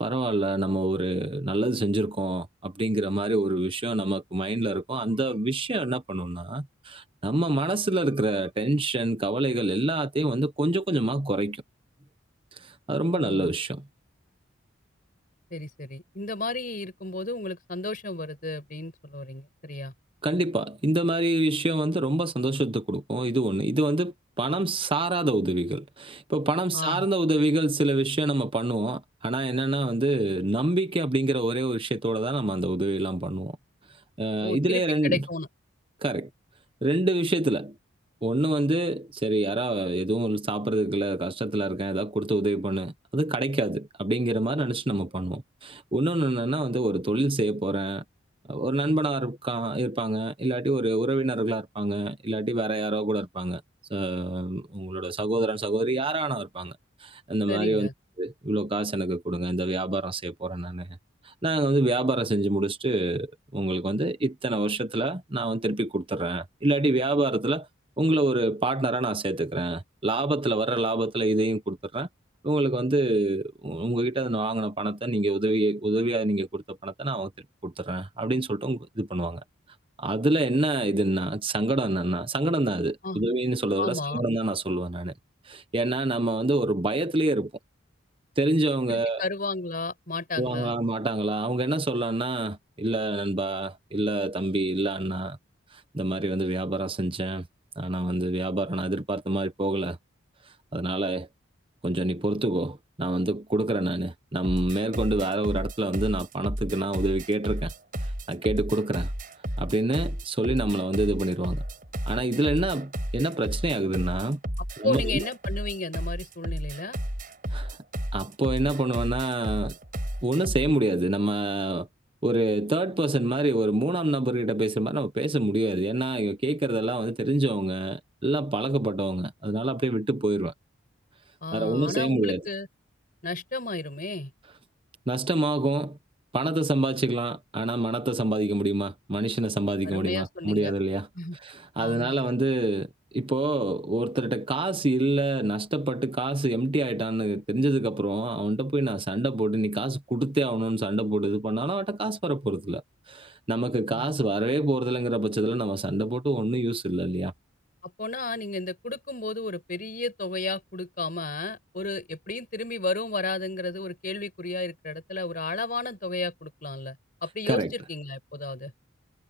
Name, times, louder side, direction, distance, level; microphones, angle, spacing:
voice 1, 0.0-11.6 12.6-13.8 20.2-33.6 34.2-35.2 36.0-36.3 36.8-37.7 38.2-48.0 48.5-53.6 53.9-57.9 58.2-60.9 61.2-67.7 68.0-72.1 72.4-77.3 77.6-79.4 80.0-85.1 85.4-87.5 88.4-89.3 90.4-95.4 95.7-97.5 97.8-100.0 100.7-101.3 101.8-107.7 108.3-109.1 109.6-111.6 112.1-114.4 114.8-115.3 117.5-117.8 118.1-119.8 120.2-121.9 122.2-130.5 131.5-132.4 135.1-136.0 136.3-141.1 141.4-152.8 153.1-157.3 167.5-167.7, right 2 dB, 25° right, 1.0 m, -26 dB
voice 2, 13.1-13.5 15.5-19.9 26.7-27.1 34.4-35.5 57.5-57.9 83.0-83.2 83.8-84.2 88.9-90.7 114.8-117.0 131.4-132.7 133.2-134.3 139.8-140.7 141.2-141.4 141.8-142.3 153.9-154.1 157.8-167.0 167.2-168.7, left 2 dB, 45° left, 6.2 m, -32 dB
sound 1, 104.4-120.7, equal, 45° right, 6.3 m, -32 dB
head